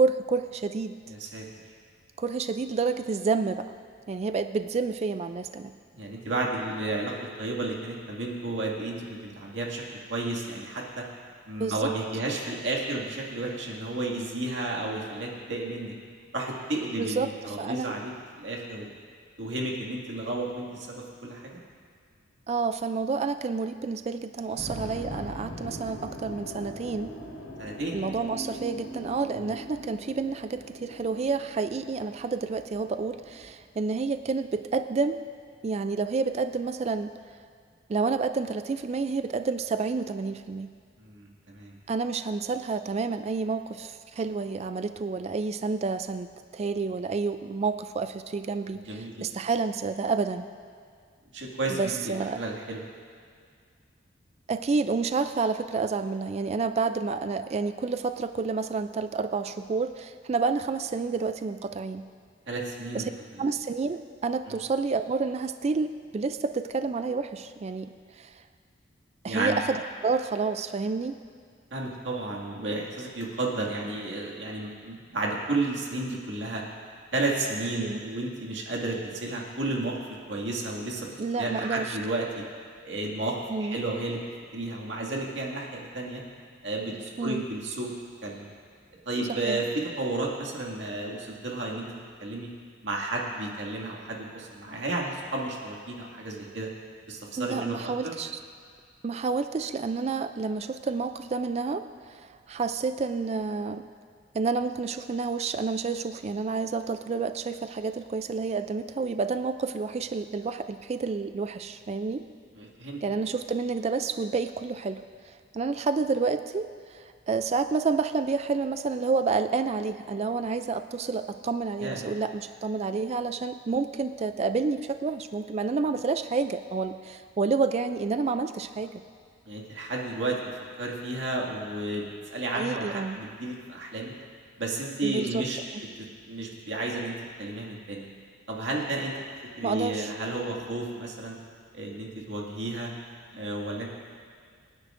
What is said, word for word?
كره كره شديد، يا ساتر. كره شديد لدرجة الذم بقى، يعني هي بقت بتذم فيّا مع الناس كمان. يعني أنتِ بعد العلاقة الطيبة اللي كانت ما بينكم وقد إيه أنتِ كنتِ بتعامليها بشكل كويس، يعني حتى ما بالضبط، واجهتيهاش في الآخر بشكل وِحِش إن هو يأذيها أو يخلّيها تتضايق منِّك، راحت تقلب بالضبط، الترابيزة فأنا عليكِ في الآخر وتوهمِك إن أنتِ اللي غلط وأنتِ السبب في كل حاجة؟ آه، فالموضوع أنا كان مُريب بالنسبة لي جدًا وأثّر عليَّ، أنا قعدت مثلًا أكتر من سنتين سنتين! الموضوع مأثّر فيّا جدًا آه، لإن إحنا كان في بيننا حاجات كتير حلوة، هي حقيقي أنا لحد دلوقتي أهو باقول إن هي كانت بتقدّم يعني لو هي بتقدّم مثلًا لو أنا باقدّم تلاتين في المِيّة هي بتقدّم سبعين و80%. إمم، تمام. أنا مش هانسى لها تمامًا أي موقف حلو هي عملته ولا أي سَنْدة ساندتها لي ولا أي موقف وقفت فيه جنبي، جميل جدًا. استحالة أنسى ده أبدًا. شيء كويس إن أنتِ بس فاكرة الحلو. أكيد، ومش عارفة على فكرة أزعل منها، يعني أنا بعد ما أنا يعني كل فترة كل مثلًا تلات، أربع شهور إحنا بقى لنا خمس سنين دلوقتي منقطعين، ثلاث سنين بس هي خمس منقطعين. سنين أنا إمم. بتوصل لي أخبار إنها still ب لسه بتتكلم عليَّ وِحِش، يعني هي يعني أخدت قرار خلاص، فاهمني؟ فاهمِك طبعًا، وإحساسِك يُقدّر يعني آآ، يعني م بعد كل السنين دي كلّها ثلاث سنين إمم. وأنتِ مش قادرة تنسي لها كل المواقف الكويسة ولسه لأ بتفتكريها ما لحد أقدرش. دلوقتي آآ، المواقف إمم، الحلوة وهي اللي بتفتكريها، ومع ذلك هي الناحية التانية آآ، بتذكرِك إمم، بالسوء في الكلام. طيب آه، صحيح. في تطوّرات مثلًا وصلتِ لها إن أنتِ تتكلمي مع حد بيكلمها أو حد بيتواصل معاها، يعني صحاب مشتركين أو حاجة زي كده، تستفسري لأ ما منهم أكتر؟ حاولتش ما حاولتش لأن أنا لمّا شُفت الموقف ده منها، حسيت إن إن أنا ممكن أشوف منها وِش أنا مش عايزة أشوفه، يعني أنا عايزة أفضل طول الوقت شايفة الحاجات الكويسة اللي هي قدّمتها، ويبقى ده الموقف الوحيش ال الوح الوحيد الوِحِش، فاهمني؟ يعني فهمتِك. أنا شُفت منِّك ده بس والباقي كلّه حلو. يعني أنا لحد دلوقتي آآ ساعات مثلًا باحلم بيها حلم مثلًا اللي هو أبقى قلقانة عليها، اللي هو أنا عايزة أتصل أطمن عليها، بس أقول ياه! لأ مش هاطمن عليها علشان ممكن ت تقابلني بشكل وِحِش، ممكن مع إن أنا ما عملتلهاش حاجة، هو ال هو ليه واجعني إن أنا ما عملتش حاجة. يعني أنتِ لحد دلوقتي بتفكّري فيها وبتسألي عنها حقيقي آه، وحتى بتيجي لِك في أحلامِك، بس أنتِ بالضبط مش آه، بت مش بتبقي عايزة إن أنتِ تكلميها من تاني. طب هل ده أنتِ ما تفتكري أقدرش. هل هو خوف مثلًا إن أنتِ تواجهيها آآ والّا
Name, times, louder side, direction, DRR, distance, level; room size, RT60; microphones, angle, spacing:
voice 1, 0.0-0.9 2.2-3.7 4.1-5.7 11.6-11.9 17.0-17.9 22.5-27.1 27.9-35.2 35.6-37.1 37.9-40.7 41.9-46.3 46.5-50.5 51.7-52.4 54.5-62.0 62.9-63.0 63.4-68.4 69.2-71.2 77.8-78.0 81.2-82.0 83.5-83.8 87.2-87.4 89.5-89.6 97.4-98.4 99.0-103.8 104.3-112.2 113.0-129.0 132.5-133.2 135.0-135.4 139.6-140.1, right 4 dB, 35° right, 10 dB, 0.3 m, -29 dB
voice 2, 1.1-1.5 5.9-11.1 11.5-15.9 16.3-18.1 18.4-18.9 19.4-21.6 27.6-28.0 29.3-29.5 41.0-41.8 48.9-49.3 51.3-51.9 52.3-52.8 62.5-63.1 63.3-63.4 64.5-64.6 69.3-69.6 71.7-76.6 77.1-81.1 81.4-82.4 82.8-84.2 84.5-86.2 86.6-87.9 88.2-88.5 89.1-91.9 92.2-92.5 92.8-96.7 97.1-98.1 112.6-113.0 121.8-122.1 129.5-130.5 130.8-132.0 132.3-134.1 134.6-135.6 136.0-138.1 138.5-139.2 139.6-141.4 141.7-142.9 143.3-143.9, right 2 dB, 65° right, -2 dB, 2.1 m, -32 dB
sound 1, 24.5-33.5, equal, 85° left, 2.6 m, -41 dB
27.0 x 9.9 x 2.6 m, 2.1 s
head